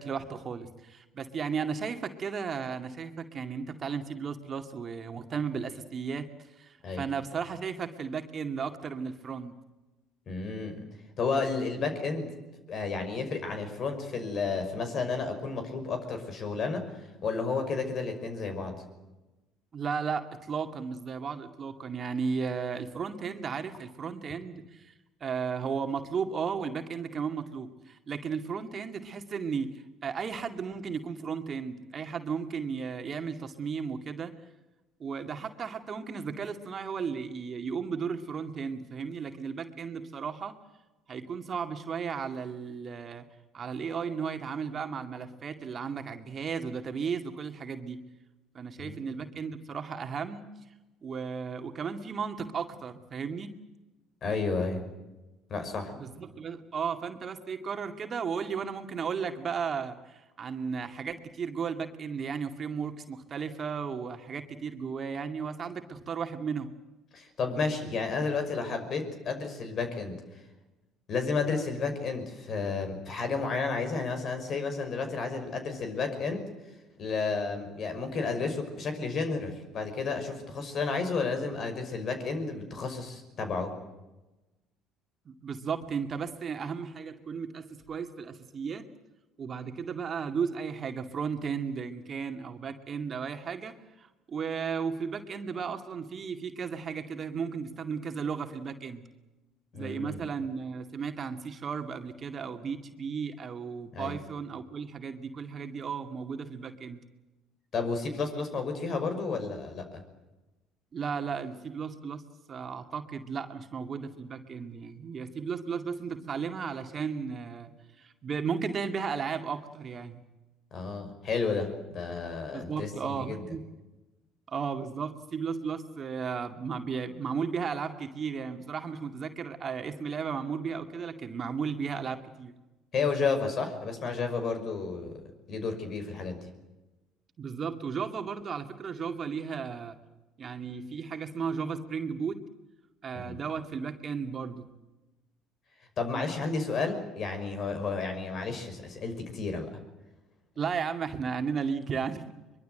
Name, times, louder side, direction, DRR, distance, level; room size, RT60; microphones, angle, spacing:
voice 1, 0.0-9.5 11.8-11.9 19.7-24.9 25.2-34.3 35.0-40.5 41.1-43.2 43.5-48.0 48.5-50.5 51.0-53.5 55.9-66.7 85.3-88.9 89.4-99.0 99.7-107.0 110.9-112.2 112.5-117.7 118.0-120.2 122.5-123.6 124.5-132.5 137.4-140.0 140.4-142.4 143.0-144.7 150.6-152.3, right 6 dB, 40° right, 6 dB, 2.2 m, -35 dB
voice 2, 10.3-10.8 11.2-12.3 12.7-16.8 17.2-18.8 48.8-49.2 54.2-54.8 55.5-55.9 67.1-70.1 71.1-76.4 77.0-83.7 99.7-100.2 103.9-104.2 107.7-109.8 120.7-123.4 132.9-135.2 135.5-136.4 143.2-143.4 146.0-149.7, left 4 dB, 50° left, 7 dB, 5.7 m, -32 dB
23.5 x 23.5 x 7.9 m, 1.1 s
hypercardioid pair, 60°, 0 cm